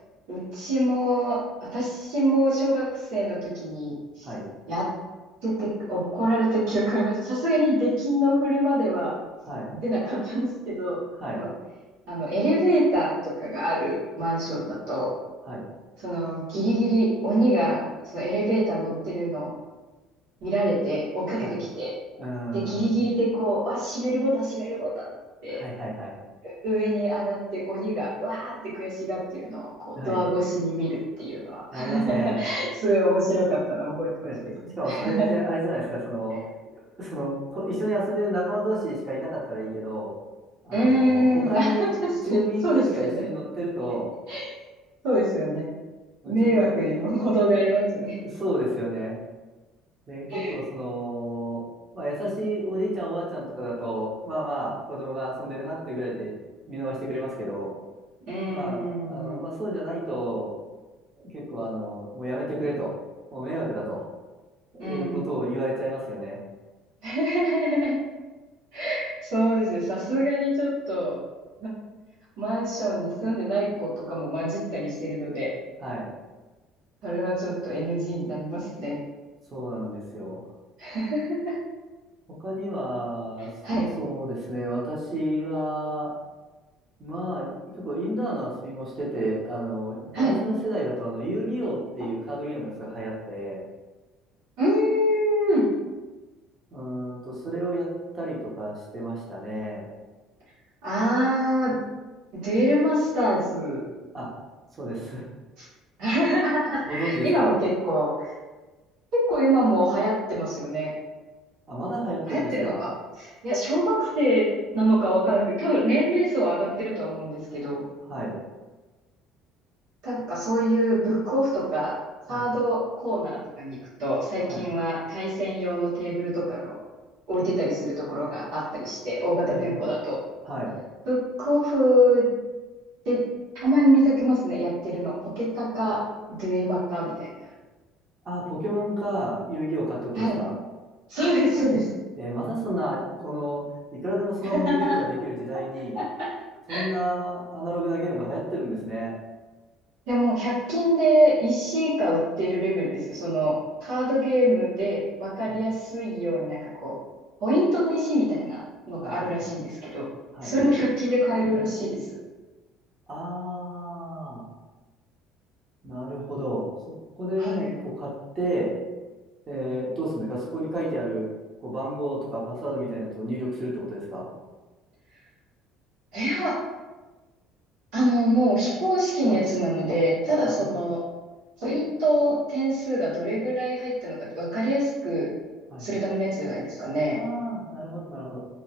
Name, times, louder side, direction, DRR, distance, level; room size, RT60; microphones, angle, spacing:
voice 1, 0.3-4.3 4.7-4.9 5.4-9.1 9.7-11.0 11.3-11.5 12.1-15.1 16.0-17.8 18.0-19.5 20.4-21.9 22.5-25.0 25.4-25.6 26.4-34.3 34.6-35.3 40.7-41.7 42.0-43.2 44.3-44.5 45.0-45.7 46.2-48.2 50.3-50.5 58.3-59.4 64.8-65.2 67.0-68.0 68.7-71.2 71.6-71.7 72.4-75.5 77.0-79.0 80.8-81.5 83.6-83.9 90.1-90.3 94.6-95.6 100.8-101.8 102.3-103.8 105.6-105.7 106.0-108.3 109.1-110.9 112.3-114.4 114.7-117.8 120.0-121.9 122.3-126.7 127.3-130.2 131.0-132.3 133.0-133.2 133.6-136.0 136.3-137.3 140.1-140.4 141.1-141.9 144.5-145.0 145.9-146.3 146.7-146.9 150.1-153.5 153.8-157.0 157.4-160.0 160.4-162.0 167.4-167.7 176.1-176.5 177.9-181.0 181.6-185.3 185.8-187.2, right 1 dB, 75° right, -10 dB, 1.5 m, -25 dB
voice 2, 11.2-11.5 15.4-15.6 21.3-21.6 22.2-22.9 25.5-26.2 29.9-30.2 31.7-32.4 34.2-34.4 34.8-36.4 37.0-40.1 40.6-42.0 42.3-44.1 46.2-46.7 48.2-49.2 50.1-51.6 51.9-56.4 56.7-57.7 58.5-60.5 61.2-62.9 63.3-64.0 64.7-66.4 75.8-76.1 79.5-80.4 82.4-83.5 84.0-86.1 87.0-87.5 87.8-93.6 96.7-97.9 98.1-99.9 104.1-104.3 104.8-105.2 106.8-107.6 111.7-112.9 118.0-118.3 122.3-122.4 124.4-124.6 129.5-129.7 130.4-130.7 138.2-140.5 142.1-143.6 143.9-146.0 146.7-149.2 155.5-155.6 159.0-159.3 160.3-160.5 163.1-164.5 165.8-166.7 167.2-167.7 168.0-168.1 168.3-168.7 169.5-171.3 171.6-174.3 180.4-180.7 185.7-185.9 187.1-188.4, right 1 dB, 25° right, -6 dB, 0.8 m, -30 dB
2.9 x 2.4 x 2.9 m, 1.2 s
cardioid pair, 150°, 0 cm